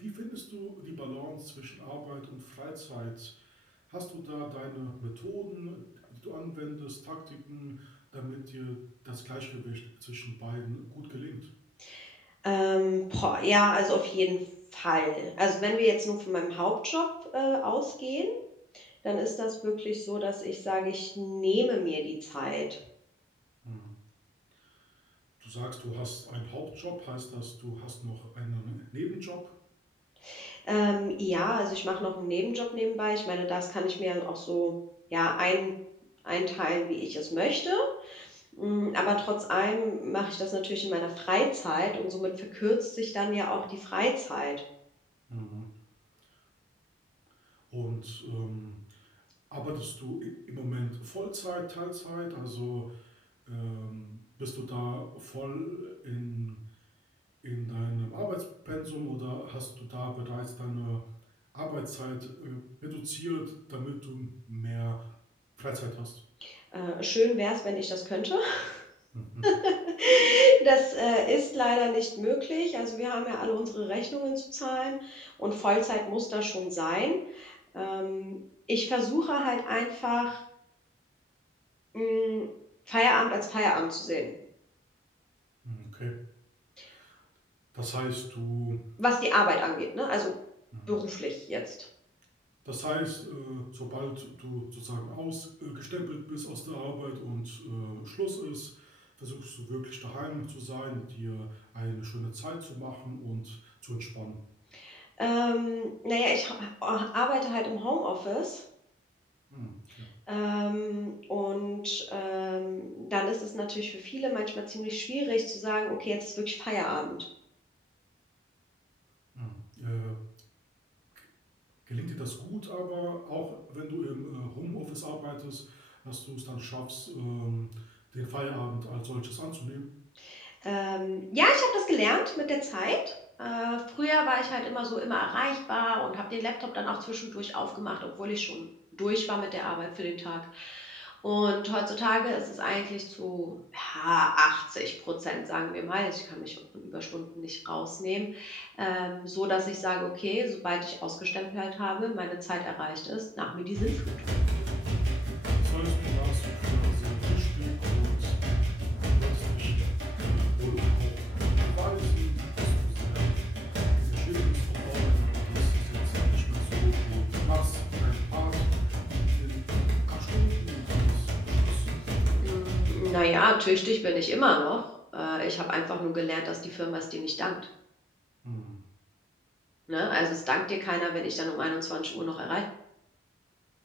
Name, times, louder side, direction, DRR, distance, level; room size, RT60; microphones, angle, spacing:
voice 1, 0.0-3.6 3.9-5.8 6.1-8.8 9.0-11.5 23.6-23.9 25.4-29.5 45.3-45.7 47.7-49.1 49.5-56.6 57.4-61.0 61.5-65.1 65.6-66.2 69.1-69.4 85.6-86.1 86.8-87.2 87.7-88.8 90.7-90.9 92.6-104.4 109.5-110.0 119.3-120.2 121.9-129.9 155.3-158.7 159.1-159.9 160.2-163.5 164.0-168.9 169.3-169.6 170.1-171.9 172.2-172.6 178.4-178.8, right 1 dB, 45° right, 0 dB, 0.7 m, -38 dB
voice 2, 11.8-12.2 12.4-14.4 14.7-17.1 17.3-18.4 18.7-22.8 30.2-34.7 35.1-35.7 36.2-44.5 66.4-68.9 69.4-78.4 78.7-80.4 81.9-82.4 82.9-84.3 86.8-86.9 89.0-90.3 90.9-91.7 104.7-108.6 109.9-117.2 130.2-133.1 133.4-138.7 139.0-146.5 146.9-154.1 172.4-177.6 179.9-182.6, left 1 dB, 5° left, -3 dB, 0.4 m, -29 dB
sound 1, 153.7-173.2, right 1 dB, 75° right, 0.7 m, -28 dB
2.9 x 2.0 x 3.1 m, 0.70 s
head